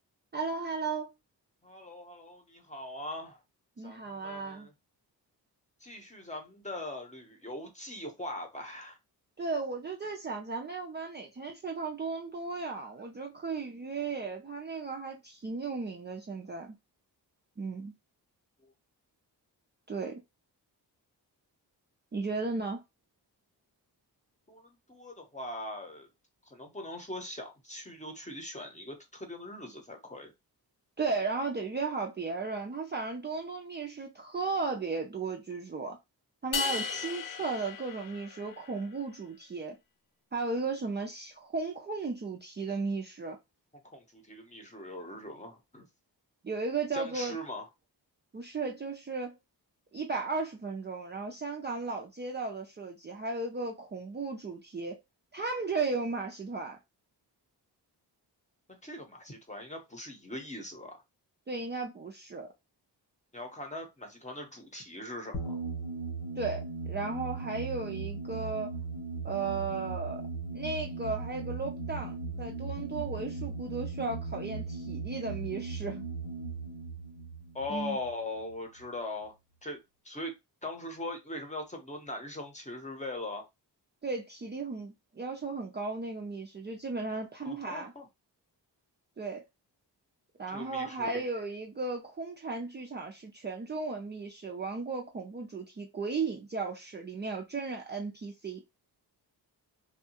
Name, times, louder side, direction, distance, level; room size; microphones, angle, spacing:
voice 1, 0.3-1.1 3.8-4.7 9.4-16.8 17.6-17.9 19.9-20.2 22.1-22.8 31.0-36.0 36.4-39.8 40.3-43.4 46.4-47.4 48.3-49.4 49.9-55.0 55.3-56.8 61.5-62.5 66.4-68.7 69.2-70.2 70.5-76.0 77.7-78.0 84.0-87.9 89.2-89.4 90.4-98.6, right 4 dB, 25° right, 0.5 m, -35 dB
voice 2, 1.6-3.4 3.8-4.7 5.8-9.0 24.5-26.1 26.5-30.3 36.9-37.0 43.9-45.9 46.9-47.6 58.8-61.0 63.3-65.6 77.5-79.3 79.6-79.8 80.0-80.3 80.6-83.4 87.4-88.1 90.5-91.2, left 1 dB, 15° left, 0.8 m, -41 dB
sound 1, 36.5-38.8, left 5 dB, 50° left, 0.5 m, -36 dB
sound 2, 65.3-78.6, right 3 dB, 85° left, 1.2 m, -38 dB
2.7 x 2.3 x 2.8 m
cardioid pair, 75°, 41 cm